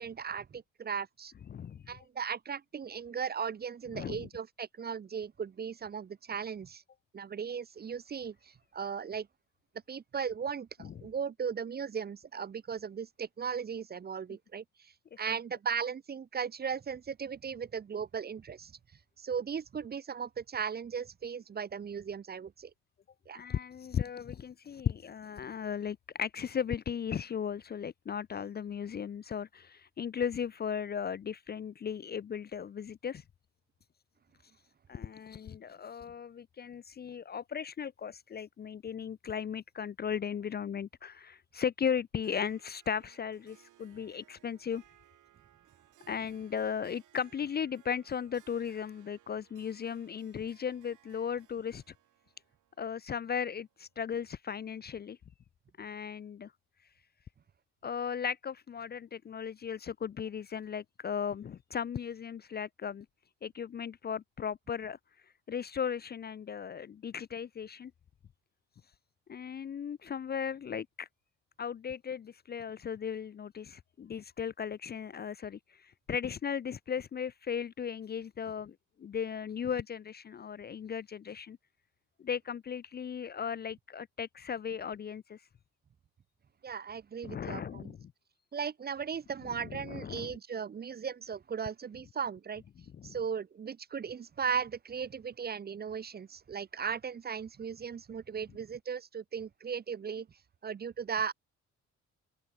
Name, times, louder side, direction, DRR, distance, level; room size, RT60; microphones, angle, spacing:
voice 1, 0.0-1.3 1.9-6.8 7.1-9.3 9.9-18.7 19.2-22.7 23.3-23.4 86.6-87.9 88.5-92.6 93.0-101.3, right 7 dB, 30° right, 0.6 m, -37 dB
voice 2, 1.5-1.9 3.9-4.3 10.8-10.9 23.3-33.2 34.9-44.8 46.1-51.8 52.8-55.2 55.8-56.5 57.8-63.1 63.4-65.0 65.5-67.9 69.3-71.1 71.6-81.6 82.2-85.4 87.2-88.1 89.6-90.3 93.0-93.2, left 7 dB, 30° left, 0.5 m, -36 dB
Harp, 42.2-54.0, right 13 dB, 75° right, 4.5 m, -64 dB
open air
supercardioid pair, 75°, 31 cm